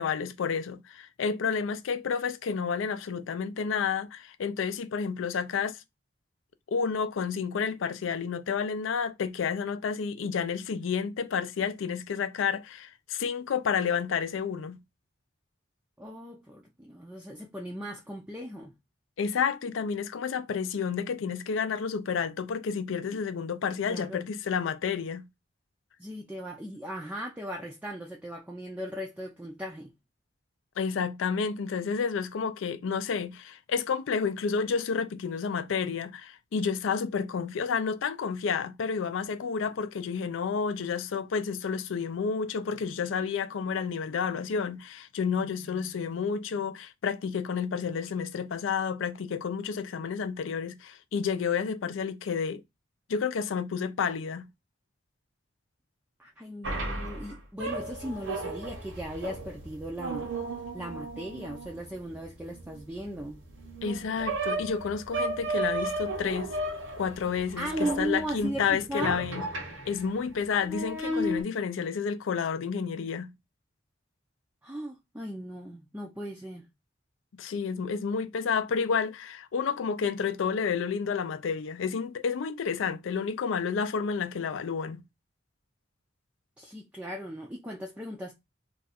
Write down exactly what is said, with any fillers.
vales por eso. El problema es que hay profes que no valen absolutamente nada, entonces si por ejemplo sacas uno con cinco en el parcial y no te valen nada, te queda esa nota así y ya en el siguiente parcial tienes que sacar cinco para levantar ese uno. Oh, por Dios, o sea, se pone más complejo. Exacto, y también es como esa presión de que tienes que ganarlo súper alto porque si pierdes el segundo parcial ya Claro. perdiste la materia. Sí, te va, y ajá, te va restando, se te va comiendo el resto de puntaje. Exactamente, entonces eso es como que, no sé, es complejo, incluso yo estoy repitiendo esa materia y yo estaba súper confiada, o sea, no tan confiada, pero iba más segura porque yo dije, no, yo ya esto, pues esto lo estudié mucho, porque yo ya sabía cómo era el nivel de evaluación. Yo no, yo esto lo estudié mucho, practiqué con el parcial del semestre pasado, practiqué con muchos exámenes anteriores y llegué hoy a ese parcial y quedé, yo creo que hasta me puse pálida. Ay, no. Y bueno, eso sí no lo sabía, que ya habías perdido la, la materia, o sea, es la segunda vez que la estás viendo. Exacto, y yo conozco gente que la ha visto tres, cuatro veces, que Ay, esta es la no, así de quinta vez que la pisada. ven. Es muy pesada. Dicen que ecuaciones diferenciales es el colador de ingeniería. ¡Ah! Ay, no, no puede ser. Sí, es, es muy pesada, pero igual uno como que dentro de todo le ve lo lindo a la materia. Es, in- es muy interesante, lo único malo es la forma en la que la evalúan. Sí, claro, ¿no? ¿Y cuántas preguntas?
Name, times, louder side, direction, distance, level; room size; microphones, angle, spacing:
voice 1, 0.0-5.8 6.7-14.8 19.2-25.3 30.8-52.6 53.1-54.5 63.8-66.5 67.0-69.4 69.8-73.3 77.3-85.0, left 6 dB, 80° left, 0.4 m, -30 dB
voice 2, 16.0-18.7 23.9-24.2 26.0-29.9 56.2-60.3 60.7-63.4 67.6-69.2 74.6-76.7 86.6-88.3, right 1 dB, 5° right, 0.4 m, -37 dB
sound 1, 56.6-70.2 70.6-71.4, right 2 dB, 75° right, 1.0 m, -34 dB
2.4 x 2.3 x 4.0 m
head